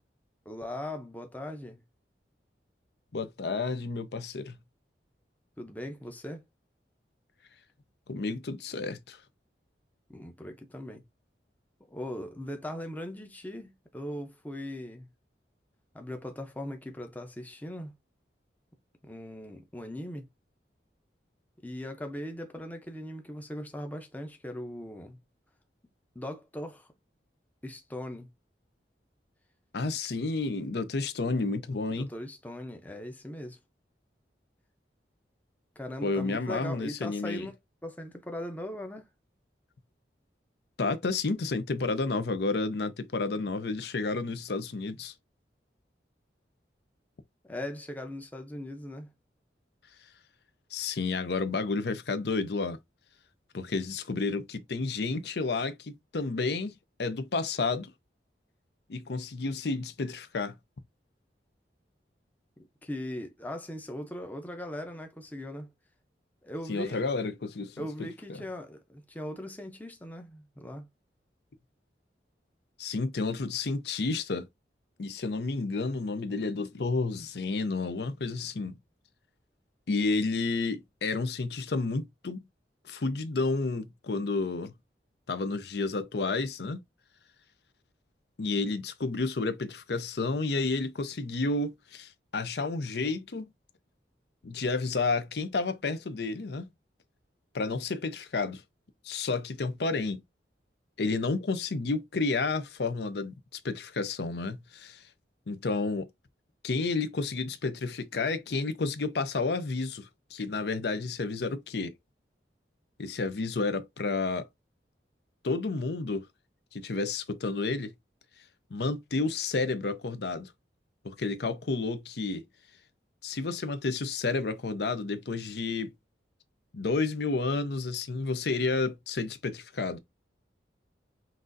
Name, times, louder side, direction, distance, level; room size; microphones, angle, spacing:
voice 1, 0.5-1.8 5.6-6.4 10.1-11.0 11.9-15.1 15.9-18.0 19.0-20.3 21.6-25.2 26.1-26.9 27.6-28.3 31.9-33.6 35.8-37.6 37.8-39.1 47.4-49.1 62.8-65.7 66.4-67.0 67.8-70.9, left 1 dB, 10° left, 0.6 m, -39 dB
voice 2, 3.1-4.6 8.1-9.2 29.7-32.1 36.0-37.5 40.8-45.1 50.7-52.8 53.5-57.9 58.9-60.6 66.7-68.1 72.8-74.5 75.0-78.8 79.9-82.4 82.8-84.7 85.3-86.8 88.4-93.5 94.4-96.7 97.5-98.6 99.0-100.2 101.0-105.1 105.5-106.1 106.6-111.9 113.0-114.5 115.4-116.3 116.7-117.9 118.7-120.5 121.0-122.4 123.2-125.9 126.7-130.0, left 3 dB, 65° left, 0.6 m, -31 dB
5.9 x 2.5 x 2.6 m
head